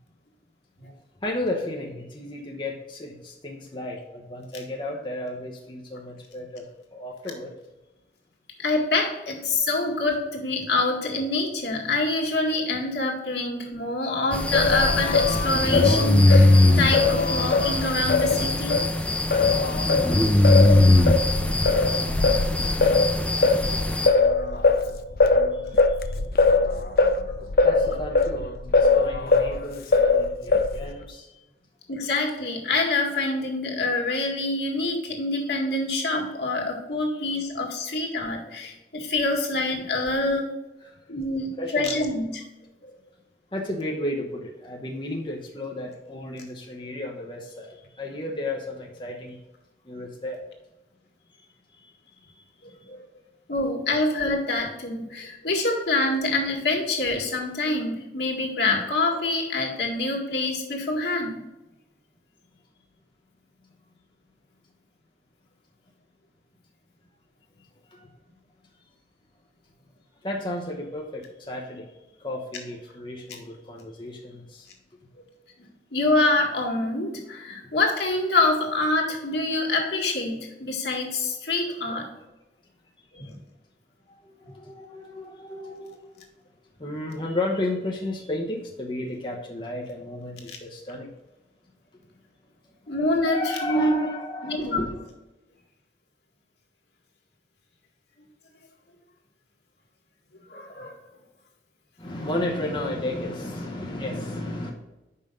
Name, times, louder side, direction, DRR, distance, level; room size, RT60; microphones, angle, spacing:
voice 1, 1.2-6.7 6.9-7.5 25.5-26.2 27.6-31.4 37.1-37.3 40.8-41.0 41.6-42.0 43.5-49.4 49.8-50.4 51.4-51.5 51.7-52.4 67.9-68.1 70.2-71.9 72.2-74.7 83.1-83.3 84.1-86.2 86.8-91.1 93.2-95.0 102.0-104.7, left 1 dB, 25° left, 0 dB, 0.8 m, -33 dB
voice 2, 8.6-18.8 19.7-19.8 20.9-21.1 22.3-22.8 24.4-24.8 27.3-27.4 31.9-40.5 41.1-42.4 42.8-42.9 52.9-53.0 53.5-61.4 75.9-82.1 83.1-83.3 90.5-90.6 92.9-94.0 94.4-94.9 100.5-101.0, left 2 dB, 75° left, 0 dB, 1.8 m, -26 dB
sound 1, 14.3-24.1, left 1 dB, 5° left, 0.5 m, -21 dB
Singing, 14.5-18.9 19.3-29.6 29.9-30.9, left 4 dB, 55° left, 0.5 m, -22 dB
5.6 x 5.2 x 6.6 m, 1.0 s
head